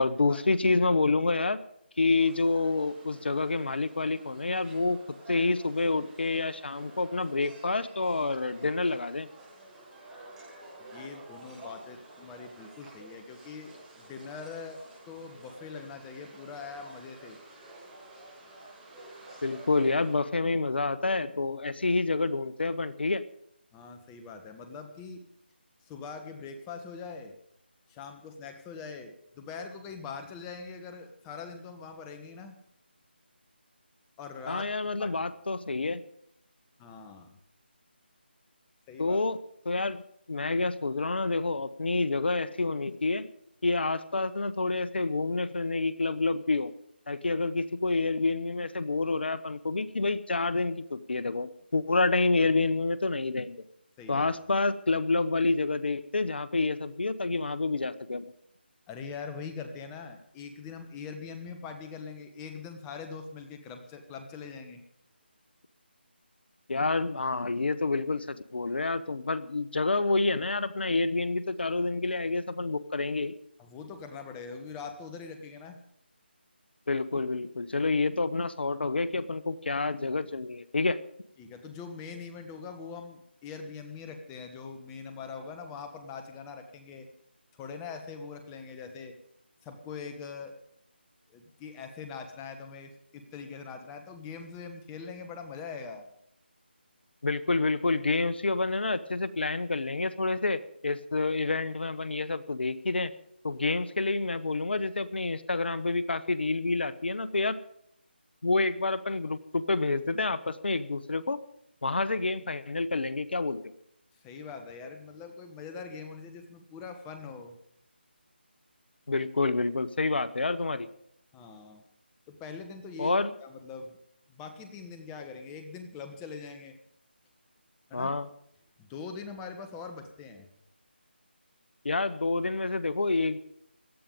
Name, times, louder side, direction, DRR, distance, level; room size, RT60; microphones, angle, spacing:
voice 1, 0.0-1.6 2.0-5.0 5.3-9.3 19.4-23.2 34.5-36.0 39.0-39.4 39.7-40.0 40.3-43.3 43.6-46.7 47.1-53.6 54.1-58.3 66.7-73.3 76.9-81.0 97.2-103.1 103.4-107.6 108.4-111.4 111.8-113.6 119.1-120.9 123.0-123.3 127.9-128.3 131.8-133.4, left 3 dB, 65° left, 13 dB, 1.2 m, -28 dB
sound 1, 2.2-20.2, right 2 dB, 10° right, 7.8 m, -50 dB
voice 2, 10.8-17.4 23.7-25.2 25.8-27.3 27.9-32.6 34.2-35.1 36.8-37.4 38.9-39.2 54.0-54.3 58.9-64.8 73.6-75.8 77.8-77.9 81.4-87.1 87.6-89.2 89.6-90.6 91.3-96.1 111.8-112.0 114.2-117.6 121.3-121.8 122.3-124.0 124.3-126.8 127.9-128.1 128.8-130.5, left 5 dB, 10° left, 6 dB, 1.3 m, -42 dB
17.0 x 12.5 x 5.3 m, 0.73 s
figure-of-eight pair, 165°, 6 cm